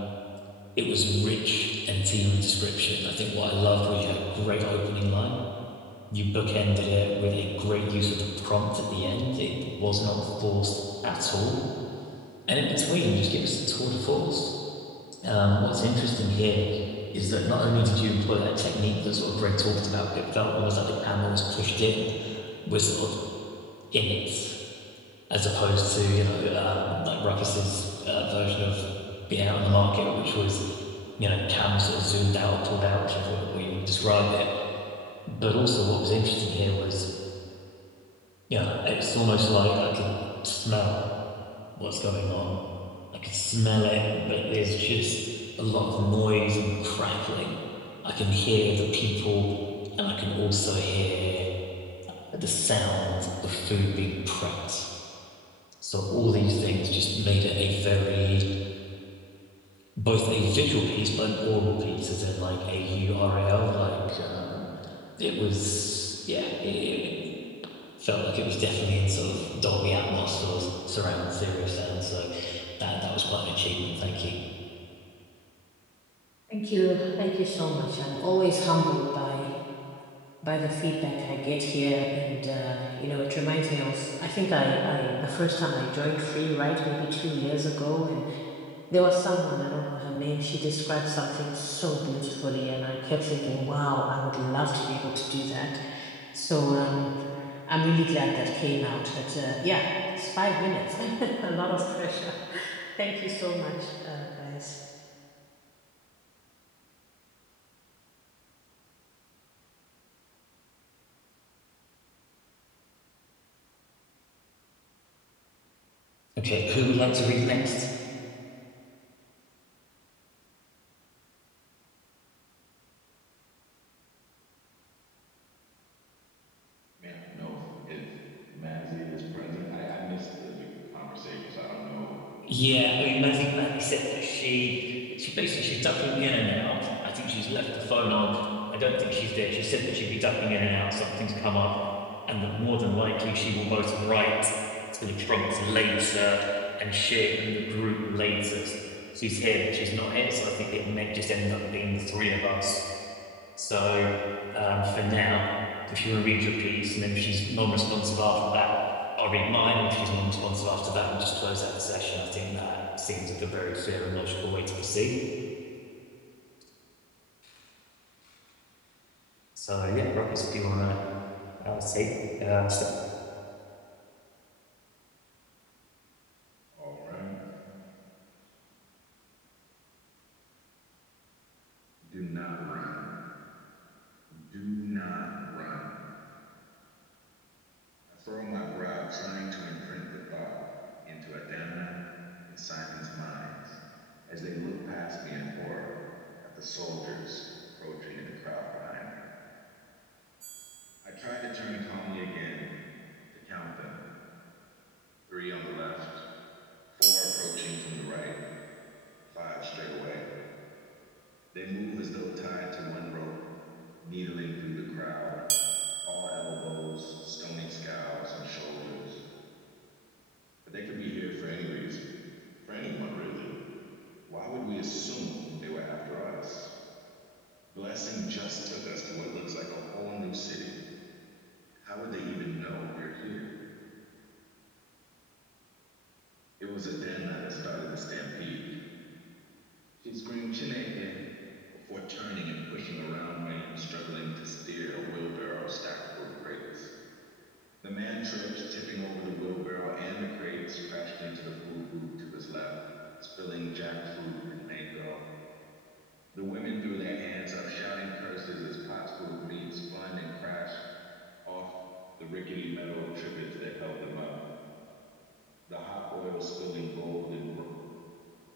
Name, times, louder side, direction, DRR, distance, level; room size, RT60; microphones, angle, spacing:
voice 1, 0.8-5.4 6.1-11.6 12.5-14.6 15.2-23.2 23.9-24.6 25.3-28.9 29.3-30.8 31.2-34.6 35.3-37.1 38.5-40.1 40.4-41.0 41.8-42.6 43.2-45.2 45.6-47.6 48.0-49.6 50.0-51.5 52.1-54.9 55.8-58.5 60.0-67.3 68.0-74.4 116.4-117.9 132.5-138.4 138.7-141.7 142.3-144.5 144.9-148.7 149.1-152.8 153.6-154.1 154.5-155.4 155.9-158.7 159.2-165.1 169.6-171.0 171.6-172.1 172.4-172.9, left 2 dB, 40° left, -1 dB, 1.1 m, -27 dB
voice 2, 76.5-79.6 80.4-88.5 88.9-104.8, equal, 10° left, -4 dB, 0.8 m, -28 dB
voice 3, 127.0-128.2 128.5-132.8 133.8-134.1 176.7-177.4 182.0-183.2 184.3-186.0 188.1-190.6 191.1-192.0 192.4-193.8 194.3-196.0 196.5-197.5 197.8-199.2 200.6-200.7 201.0-202.7 203.3-204.0 205.3-206.3 206.9-208.4 209.3-210.3 211.5-213.4 214.0-215.5 216.0-219.3 220.7-222.1 222.7-223.6 224.3-226.7 227.7-230.8 231.8-233.5 236.6-238.8 240.0-241.3 241.7-246.9 247.8-252.8 253.2-255.2 256.3-260.9 261.4-261.7 262.2-264.4 265.7-267.6, right 1 dB, 45° right, -2 dB, 1.5 m, -38 dB
sound 1, 200.4-201.7 207.0-208.5 215.5-217.6, right 12 dB, 60° right, 0.3 m, -32 dB
12.0 x 5.4 x 6.4 m, 2.8 s
head